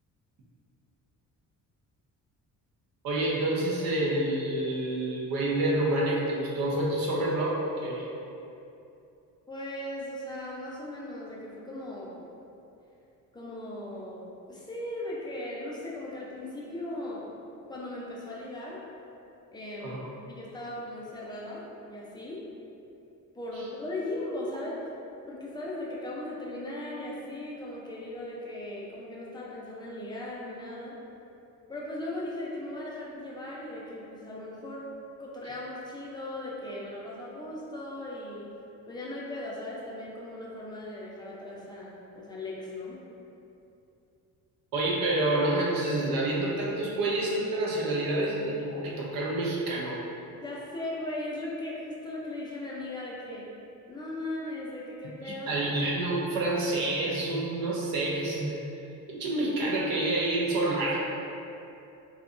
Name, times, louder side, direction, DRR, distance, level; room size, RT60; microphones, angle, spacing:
voice 1, 3.0-8.1 19.8-20.0 44.7-50.0 55.3-58.6 59.1-61.0, right 2 dB, 75° right, -3 dB, 0.6 m, -28 dB
voice 2, 9.5-12.2 13.3-14.2 14.5-17.3 17.7-18.8 19.5-20.0 20.3-22.5 23.3-24.9 25.3-31.0 31.7-34.9 35.2-38.5 38.9-43.0 50.4-53.5 53.9-55.5, left 1 dB, 15° left, -5 dB, 0.3 m, -38 dB
2.7 x 2.3 x 2.4 m, 2.7 s
cardioid pair, 120°, 35 cm